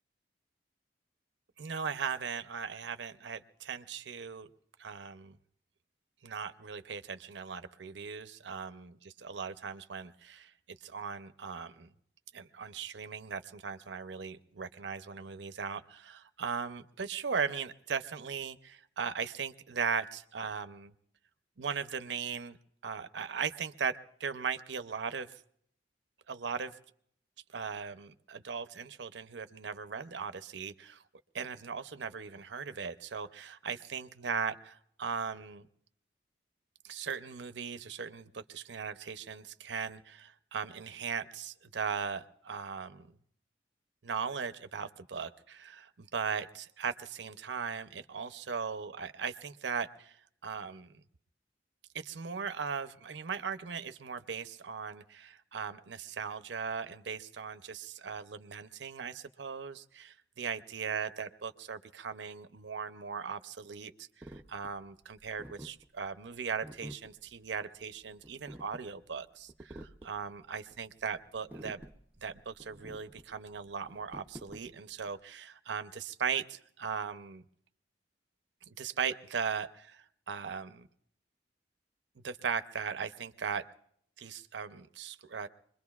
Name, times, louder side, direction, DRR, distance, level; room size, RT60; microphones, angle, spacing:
voice 1, 1.6-4.5 4.8-5.4 6.2-10.5 10.8-11.9 12.3-20.9 21.6-22.6 22.8-25.4 26.3-26.7 27.5-31.0 31.3-34.7 35.0-35.7 36.8-43.1 44.0-51.0 51.9-71.8 72.2-77.4 78.7-80.9 82.2-83.6 84.2-85.5, right 6 dB, 75° right, 11 dB, 0.6 m, -38 dB
sound 1, 64.2-75.2, equal, 10° right, 0.6 m, -50 dB
25.5 x 22.0 x 2.4 m, 0.67 s
head